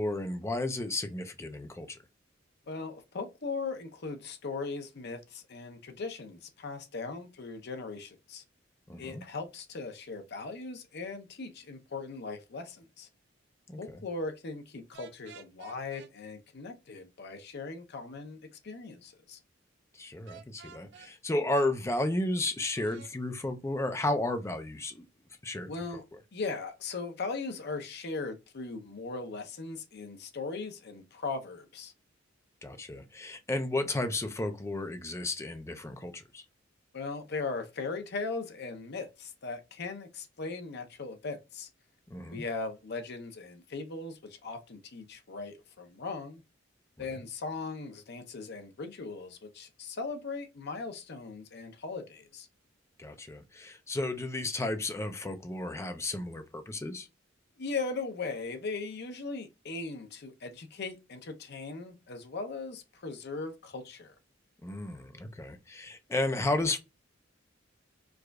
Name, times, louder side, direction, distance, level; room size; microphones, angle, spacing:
voice 1, 0.0-2.0 8.9-9.2 13.7-14.0 19.9-25.0 25.4-25.7 32.6-36.4 42.1-42.4 47.0-47.2 53.0-57.1 64.6-66.8, left 2 dB, 15° left, 0.4 m, -33 dB
voice 2, 2.7-8.4 9.0-13.1 13.8-18.4 18.6-19.4 25.7-26.0 26.3-31.9 36.9-41.7 42.3-46.4 47.0-52.5 57.6-64.1, left 3 dB, 55° left, 0.7 m, -39 dB
sound 1, 14.9-16.1 20.3-21.1 22.7-23.1, right 7 dB, 60° right, 0.4 m, -51 dB
4.7 x 2.4 x 2.3 m
head